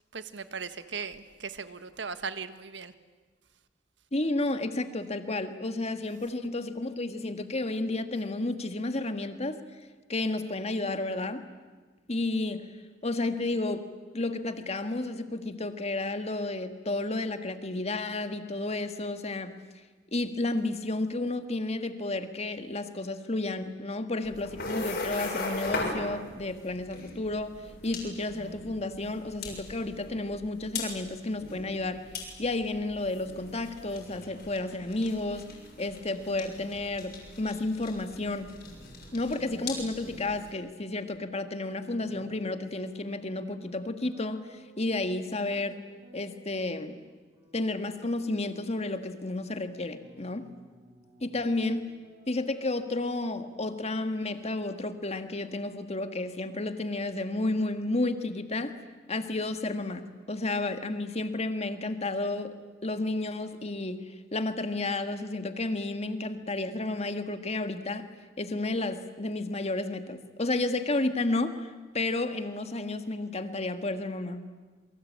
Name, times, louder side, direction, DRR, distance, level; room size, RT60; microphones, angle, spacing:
voice 1, 0.1-2.9, right 5 dB, 75° right, 12 dB, 1.5 m, -38 dB
voice 2, 4.1-9.6 10.1-11.4 12.1-12.7 13.0-13.8 14.1-19.6 20.1-27.6 27.8-32.1 32.4-35.5 35.8-38.5 39.1-45.8 46.1-46.9 47.5-50.5 51.2-51.9 52.3-58.7 59.1-62.5 62.8-68.1 68.4-74.4, left 2 dB, 35° left, 9 dB, 1.7 m, -32 dB
sound 1, 24.2-40.5, left 2 dB, 60° left, 7.3 m, -39 dB
sound 2, 33.1-53.0, equal, 25° right, 6.0 m, -59 dB
27.5 x 24.0 x 8.7 m, 1.3 s
head